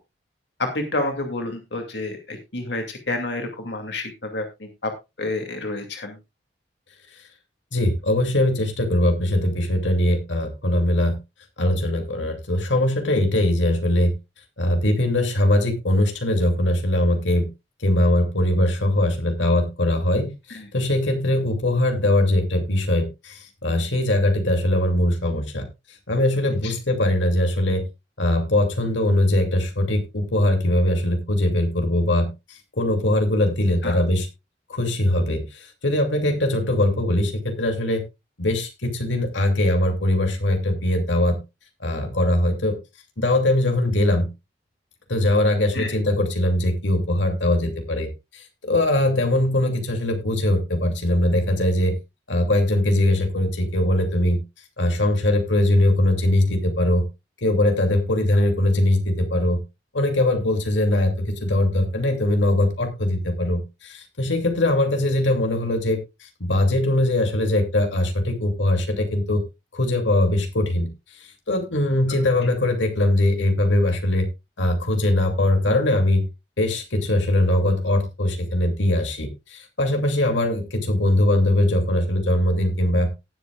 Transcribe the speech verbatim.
আপনি একটু আমাকে বলুন তো যে এ কি হয়েছে? কেন এরকম মানসিকভাবে আপনি চাপে রয়েছেন? জি, অবশ্যই আমি চেষ্টা করব আপনার সাথে বিষয়টা নিয়ে আ খোলামেলা আলোচনা করার। তো সমস্যাটা এটাই যে আসলে আ বিভিন্ন সামাজিক অনুষ্ঠানে যখন আসলে আমাকে কিংবা আমার পরিবার সহ আসলে দাওয়াত করা হয়, হ্যাঁ, তো সেক্ষেত্রে উপহার দেওয়ার যে একটা বিষয়, আ সেই জায়গাটিতে আসলে আমার মূল সমস্যা। আমি আসলে ইস! বুঝতে পারি না যে আসলে আ পছন্দ অনুযায়ী একটা সঠিক উপহার কিভাবে আসলে খুঁজে বের করব বা কোন উপহারগুলা দিলে তারা বেশ আচ্ছা, খুশি হবে। যদি আপনাকে একটা ছোট্ট গল্প বলি, সেক্ষেত্রে আসলে বেশ কিছুদিন আগে আমার পরিবার সহ একটা বিয়ের দাওয়াত আ করা হয়। তো দাওয়াতে আমি যখন গেলাম, তো যাওয়ার আগে আসলে হ্যাঁ, চিন্তা করছিলাম যে কি উপহার দেওয়া যেতে পারে। তো আ তেমন কোনো কিছু আসলে বুঝে উঠতে পারছিলাম না। দেখা যায় যে আ কয়েকজনকে জিজ্ঞাসা করেছি। কেউ বলে তুমি আ সংসারে প্রয়োজনীয় কোনো জিনিস দিতে পারো। কেউ বলে তাদের পরিধানের কোনো জিনিস দিতে পারো। অনেকে আবার বলছে যে না এত কিছু দেওয়ার দরকার নাই। তুমি নগদ অর্থ দিতে পারো। তো সেই ক্ষেত্রে আমার কাছে যেটা মনে হলো যে বাজেট অনুযায়ী আসলে যে একটা আ সঠিক উপহার সেটা কিন্তু খুঁজে পাওয়া বেশ কঠিন। তো উম চিন্তা ওকে, ভাবনা করে দেখলাম যে এভাবে আসলে আ খুঁজে না পাওয়ার কারণে আমি বেশ কিছু আসলে নগদ অর্থ সেখানে দিয়ে আসি। পাশাপাশি আমার কিছু বন্ধু-বান্ধবের যখন আসলে জন্মদিন কিংবা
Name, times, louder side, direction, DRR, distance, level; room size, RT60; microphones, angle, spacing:
voice 1, 0.6-4.9 5.2-6.2 20.5-20.7 26.6-26.7 33.8-34.0 45.7-45.9 58.3-58.4, left 2 dB, 65° left, 4 dB, 2.5 m, -29 dB
voice 2, 7.7-11.1 11.6-14.1 14.6-17.5 17.8-25.7 26.1-27.9 28.2-32.3 32.8-34.3 34.7-38.0 38.4-41.4 41.8-42.8 43.2-44.3 45.1-52.0 52.3-54.4 54.8-57.0 57.4-59.6 59.9-69.4 69.7-70.9 71.2-74.3 74.6-76.2 76.6-83.1, left 1 dB, 90° left, 3 dB, 2.7 m, -21 dB
18.5 x 8.0 x 2.4 m, 0.24 s
head